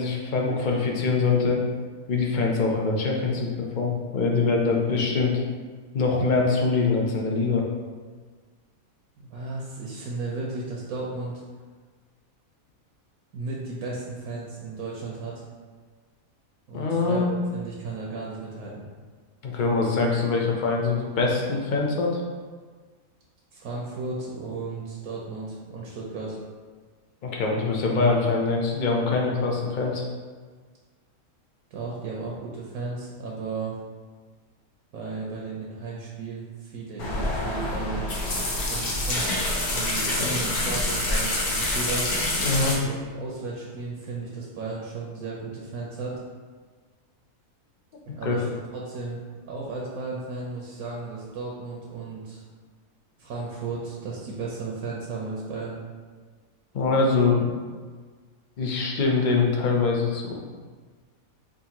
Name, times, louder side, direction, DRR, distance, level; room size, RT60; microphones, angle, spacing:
voice 1, 0.0-1.6 2.1-5.3 5.9-7.6 16.7-17.3 19.4-22.2 27.2-30.0 42.4-42.8 48.2-48.3 56.7-57.5 58.6-60.6, left 4 dB, 55° left, -1 dB, 0.5 m, -24 dB
voice 2, 9.2-11.4 13.3-15.4 16.7-18.8 23.5-26.4 31.7-33.8 34.9-38.1 38.6-39.3 39.7-42.1 42.8-46.2 48.1-49.2 49.4-52.4 53.2-55.8, right 3 dB, 80° right, -4 dB, 1.2 m, -34 dB
sound 1, 37.0-42.8, left 1 dB, 90° left, 1.4 m, -26 dB
5.6 x 2.6 x 2.8 m, 1.5 s
omnidirectional pair, 1.5 m